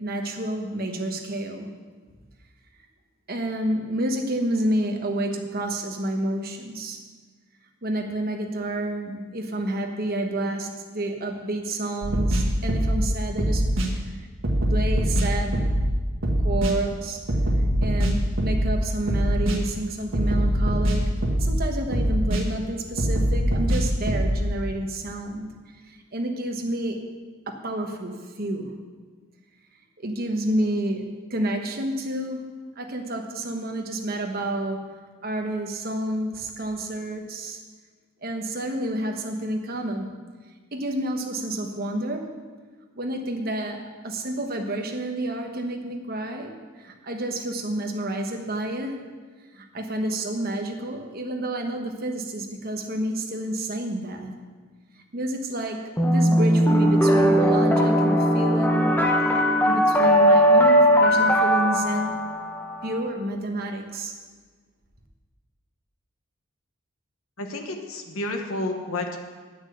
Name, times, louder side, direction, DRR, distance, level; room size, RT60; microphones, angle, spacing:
voice 1, 0.0-1.7 3.3-7.0 7.8-14.2 14.7-15.7 16.4-17.2 17.8-21.1 21.4-27.1 27.5-28.8 30.0-31.0 31.3-34.8 35.2-37.6 38.2-40.1 40.7-42.4 42.9-49.0 49.5-54.3 55.0-58.9 59.6-62.2 62.8-64.1, right 1 dB, 45° right, 2 dB, 1.2 m, -29 dB
sound 1, 12.0-13.1 13.4-13.9 14.4-15.9 16.2-16.7 17.3-18.7 19.1-19.6 20.1-21.6 21.9-22.4 23.0-24.4, right 1 dB, 70° right, 1.6 m, -22 dB
sound 2, 56.0-63.0, equal, 10° left, 0.8 m, -19 dB
voice 2, 67.4-69.2, left 2 dB, 75° left, 4 dB, 1.1 m, -30 dB
8.5 x 6.3 x 8.4 m, 1.4 s
head